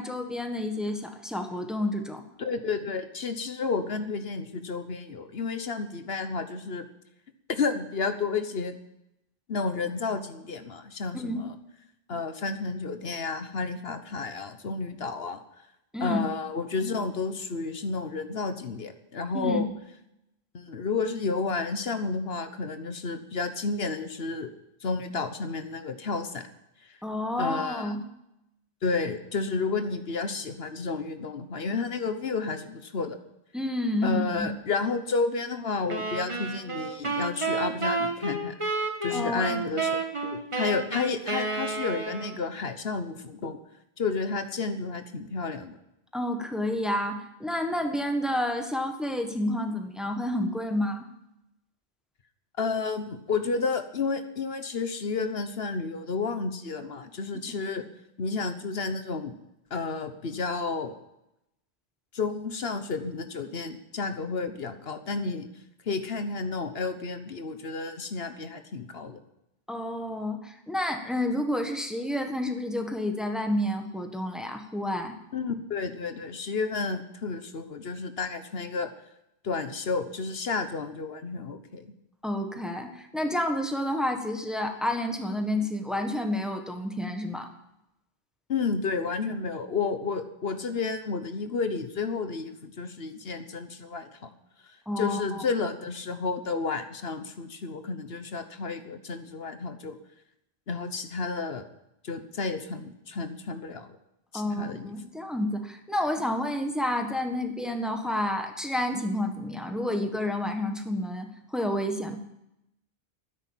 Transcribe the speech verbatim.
周边的一些小小活动这种。对对对，其其实我更推荐你去周边游，因为像迪拜的话，就是比较多一些那种人造景点嘛，像什嗯么呃帆船酒店呀、哈利法塔呀、棕榈岛啊，嗯呃，我觉得这种都属于是那种人造景点。然后，嗯嗯，如果是游玩项目的话，可能就是比较经典的就是棕榈岛上面那个跳伞。呃，哦，对，就是如果你比较喜欢这种运动的话，因为它那个 view 还是不错的。嗯嗯呃，然后周边的话，我比较推荐你要去阿布扎比看看，就嗯，是阿联酋的首哦，都，它有它也它它是有一个那个海上卢浮宫，就我觉得它建筑还挺漂亮的。哦，可以啊。那那边的消费情况怎么样？会很贵吗？呃，我觉得，因为因为其实十一月份算旅游的旺季了嘛，就是其实你想住在那种呃比较中上水平的酒店，价格会比较高，但你可以看看那种 Airbnb，我觉得性价比还挺高的。哦，那嗯，呃如果是十一月份，是不是就可以在外面活动了呀？户外？嗯，对对对，十一月份特别舒服，就是大概穿一个短袖，就是夏装就完全 OK。OK，那这样子说的话，其实阿联酋那边其实完全没有冬天，是吗？嗯，对，完全没有。我我我这边我的衣柜里最后的衣服就是一件针织外套，就是哦，最冷的时候的晚上出去，我可能就需要套一个针织外套就，然后其他的就再也穿穿穿不了了，其他的衣哦，服。这样子。那我想问一下，在那边的话，治安情况怎么样？如果一个人晚上出门，会有危险吗？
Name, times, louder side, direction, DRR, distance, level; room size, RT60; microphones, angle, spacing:
voice 1, 0.0-2.2 11.1-11.4 15.9-16.2 19.3-19.7 27.0-28.0 33.5-34.5 39.1-39.7 46.1-51.0 69.7-75.1 82.2-87.5 94.9-95.4 104.3-112.2, left 1 dB, ahead, 4 dB, 1.5 m, -30 dB
voice 2, 2.4-6.9 7.5-8.8 9.5-11.6 12.1-15.4 16.0-19.7 20.5-24.5 24.8-26.4 26.8-27.0 27.4-27.9 28.8-33.2 34.0-38.5 39.0-39.9 40.2-43.6 44.0-45.7 52.6-57.8 58.2-59.3 59.7-60.9 62.1-65.5 65.9-69.2 75.3-78.9 79.4-81.9 88.5-94.3 94.6-100.0 100.7-101.7 102.0-103.9 104.3-104.9, left 4 dB, 70° left, 9 dB, 1.3 m, -31 dB
sound 1, 35.9-42.5, right 3 dB, 30° right, 1.5 m, -31 dB
12.5 x 10.0 x 9.0 m, 0.85 s
omnidirectional pair, 1.1 m